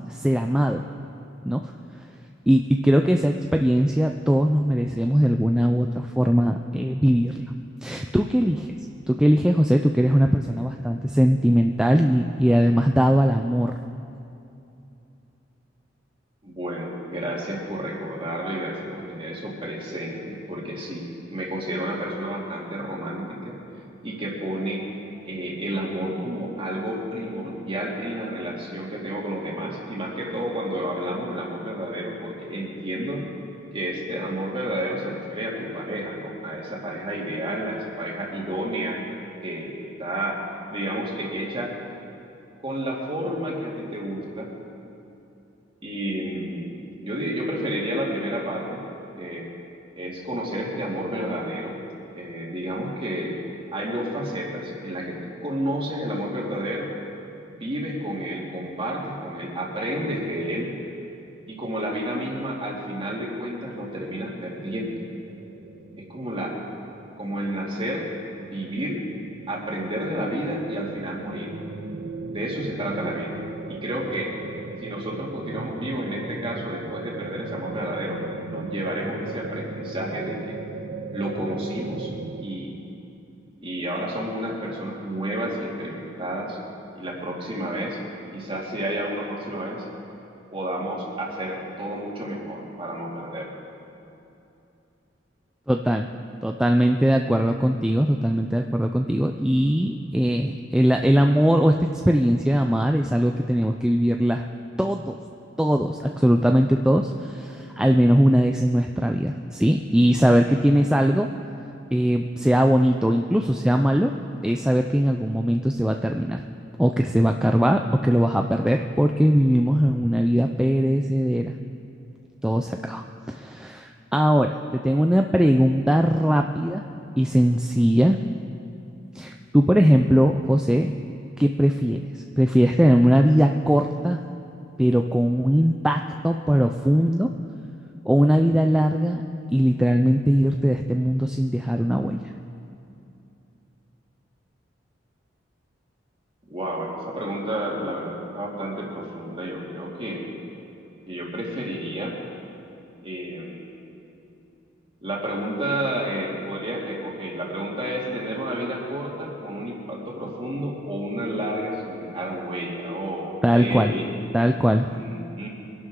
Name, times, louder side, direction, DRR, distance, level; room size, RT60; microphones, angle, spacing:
voice 1, 0.1-0.8 1.4-1.6 2.5-7.5 7.8-8.7 9.1-13.7 95.7-96.1 96.4-104.4 104.8-105.2 105.6-111.3 111.9-114.2 114.4-116.4 116.8-121.5 122.4-126.8 127.2-128.2 129.1-131.0 131.4-134.2 134.8-137.3 138.1-139.2 139.5-142.2 163.4-163.9 164.3-164.9, equal, 5° right, 3 dB, 0.4 m, -20 dB
voice 2, 16.4-23.5 24.0-24.9 25.2-33.3 33.7-39.0 39.4-40.4 40.7-41.7 42.6-44.5 45.8-48.8 49.2-49.5 50.0-51.8 52.1-53.3 53.7-56.9 57.5-60.7 61.5-65.0 66.0-66.5 67.2-68.1 68.4-69.0 69.5-71.5 72.3-73.4 73.7-74.3 74.8-78.2 78.5-80.6 81.1-82.1 82.4-82.8 83.6-86.6 87.0-88.0 88.3-89.8 90.5-93.5 146.5-150.3 151.1-152.2 153.0-153.8 155.0-164.1 164.9-165.5, right 1 dB, 30° right, -3 dB, 2.4 m, -30 dB
sound 1, 65.3-82.5, right 3 dB, 60° right, 0.8 m, -37 dB
23.0 x 11.5 x 3.7 m, 2.8 s
head